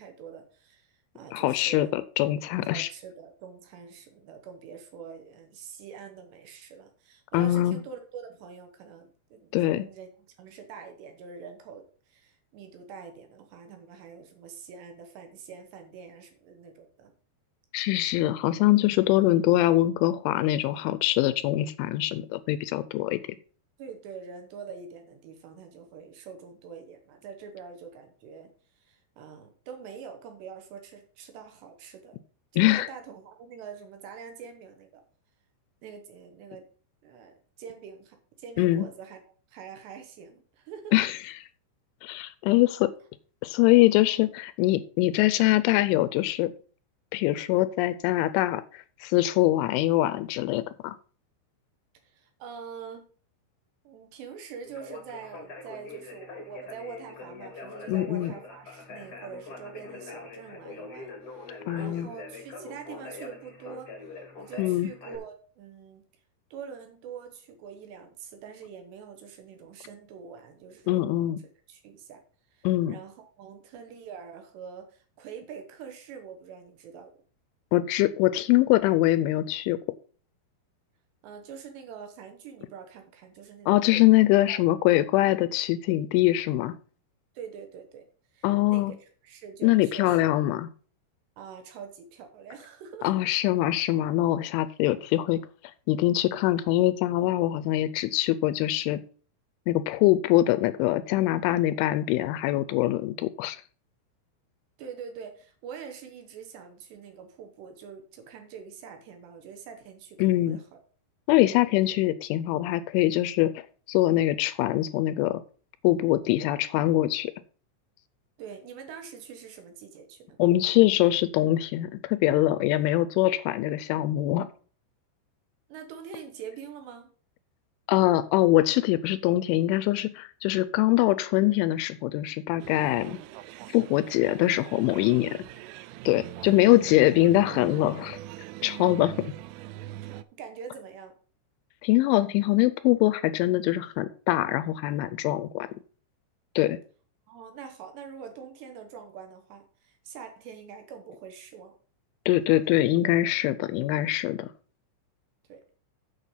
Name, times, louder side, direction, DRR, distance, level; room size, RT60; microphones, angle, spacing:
voice 1, 0.0-1.9 2.7-17.1 19.0-19.1 23.8-28.5 28.8-32.1 32.5-35.0 35.8-36.6 37.0-39.2 39.5-41.0 52.0-53.1 53.8-66.0 66.5-71.2 71.7-72.2 72.5-77.1 81.2-84.0 84.5-84.6 87.3-88.1 88.3-89.0 89.2-90.4 91.4-93.1 104.8-110.8 118.4-120.4 125.7-127.1 136.3-136.9 140.1-141.1 147.3-151.7 155.5-155.6, right 6 dB, 70° right, 6 dB, 3.1 m, -44 dB
voice 2, 1.3-2.9 7.3-7.8 9.5-9.9 17.7-23.2 32.6-32.9 38.6-38.9 40.9-41.2 42.0-42.9 43.4-46.5 47.1-51.0 57.9-58.3 61.7-62.1 64.6-64.9 70.9-71.4 72.6-73.0 77.7-79.8 83.7-86.8 88.4-88.9 89.6-90.7 93.0-95.4 95.9-99.0 99.7-103.6 110.2-110.6 111.3-113.5 113.9-115.4 115.8-117.3 120.4-124.5 127.9-133.2 133.7-135.4 136.1-138.2 138.6-139.3 141.8-145.7 146.6-146.8 152.3-154.5, left 16 dB, 85° left, 14 dB, 2.9 m, -23 dB
Conversation, 54.6-65.2, left 3 dB, 50° left, 1.2 m, -43 dB
sound 1, 132.6-140.2, right 15 dB, 85° right, 3.1 m, -42 dB
8.3 x 6.6 x 5.4 m, 0.40 s
omnidirectional pair, 5.6 m